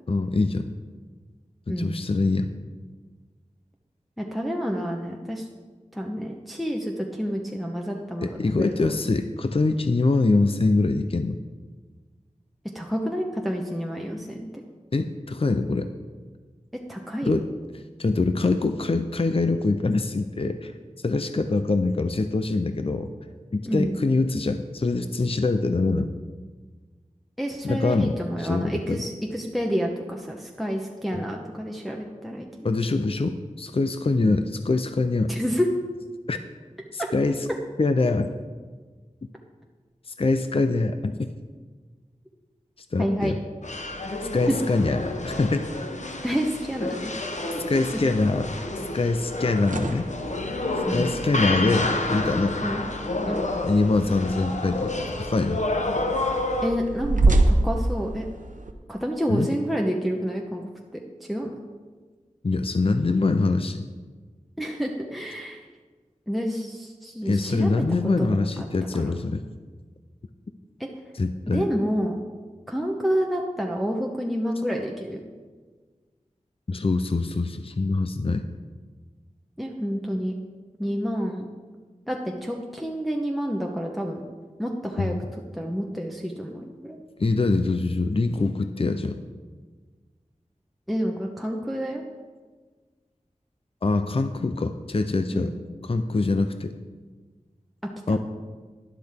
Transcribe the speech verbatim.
うん、いいじゃん。めっちゃ押したらいいやん。え、食べ物はね、私、多分ね、チーズとキムチが混ざったもえ、の意外と安い。片道にまんよんせん円ぐらいでいけんの？え、高くない片道にまんよんせん円って。え、高いのこれ？え、高いどよ。うちょっと俺海国、海、海外旅行行かなすぎて、探し方わかんないから教えてほしいんだけど、行きたいうん。国打つじゃん。それで普通に調べたらダメなの？え、それなんかあんのでいいと思うよ。あの、エ調べ方。クス、エクスペディアとかさ、スカイスキャナーとかで調べたらいける。あ、でしょでしょスカイスカニア、スカイスカニア、スカイスカニア、スカイスカニア。ちょっとはいはい。待って。スカイスカニア、スカイスキャナーね。スカイスキャナー、スカイスキャナーね。スカイスキャナーで見たの。うん。にまんさんぜん円って書いてある。高いの？え、なんか高そう。え、片道ごせん円くんらいで行けるくない韓国って。違うの？いや、それ何年前の話？え、それ私、調べ何年前のたことな話ってやかったから。つやろ、それ。え、で絶対。も、関空だったら往復にまんくらいで行けるよ。そうそうそうそう、そんなはずない。え、本当に。にまん。だって直近でにまんだから多分、もっと早く取ったらもっと安いと思うよ、これ。え、だってどうしよう。リンク送ってや、じゃえ、でもこれ関空だよ。あ。ああ、関空か。違う違う違う。関空じゃなくて。あ、来あ、た。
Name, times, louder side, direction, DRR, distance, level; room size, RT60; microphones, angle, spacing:
voice 1, 0.1-0.7 1.7-2.5 8.2-11.4 14.9-15.9 17.2-17.5 18.0-20.7 21.0-23.1 23.5-26.1 27.6-29.0 32.6-35.3 36.3-36.4 36.9-37.5 37.8-38.3 40.1-41.3 42.8-43.4 44.3-45.7 47.7-48.5 48.9-50.1 50.9-52.6 53.6-55.6 59.3-59.5 62.4-63.9 67.3-69.4 71.1-71.6 76.7-78.5 85.0-85.2 87.2-89.2 93.8-95.5 95.8-96.7 98.1-98.2, left 3 dB, 45° left, 9 dB, 0.6 m, -24 dB
voice 2, 1.7-2.0 4.2-5.5 5.9-8.9 12.7-14.6 16.9-17.4 23.7-24.0 27.4-32.7 35.3-35.7 37.0-37.1 43.0-43.3 44.5-44.6 46.2-47.1 50.8-51.1 52.6-52.8 53.2-53.5 56.6-58.3 58.9-61.6 64.6-65.6 66.3-67.7 68.2-68.6 68.9-69.1 70.8-70.9 71.5-72.2 72.7-75.2 79.6-80.3 80.8-81.5 82.1-84.2 84.6-85.1 85.5-87.0 90.9-92.0 95.3-95.6 98.1-98.2, equal, ahead, 0 dB, 1.0 m, -29 dB
sound 1, 43.6-56.7, left 2 dB, 65° left, 1.0 m, -29 dB
sound 2, 49.6-58.7, right 2 dB, 80° right, 0.9 m, -28 dB
12.0 x 11.0 x 3.6 m, 1.4 s
wide cardioid pair, 55°, 13 cm